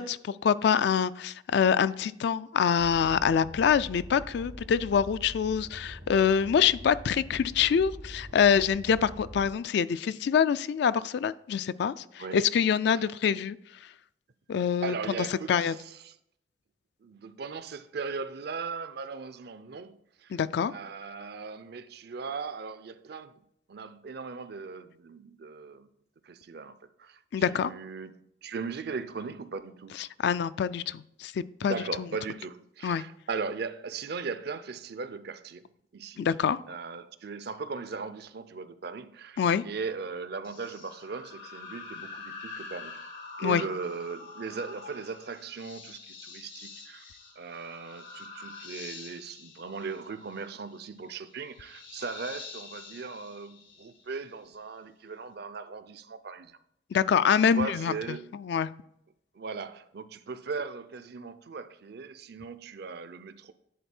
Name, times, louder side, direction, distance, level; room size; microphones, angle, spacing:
voice 1, 0.0-13.6 14.5-14.9 15.5-15.7 20.3-20.7 27.3-27.7 30.0-31.8 32.8-33.0 36.2-36.6 39.4-39.6 43.4-43.6 56.9-57.9 58.4-58.7, left 7 dB, 60° left, 0.3 m, -25 dB
sound 1, 2.8-9.5, equal, 85° right, 2.8 m, -44 dB
voice 2, 14.8-16.1 17.0-20.4 20.7-23.4 23.7-25.9 26.2-30.1 31.6-35.7 35.9-36.3 36.7-43.0 43.4-56.6 57.4-58.3 59.3-63.5, right 4 dB, 60° right, 0.5 m, -38 dB
sound 2, 40.4-54.3, left 4 dB, 80° left, 1.8 m, -46 dB
10.0 x 4.0 x 4.4 m
head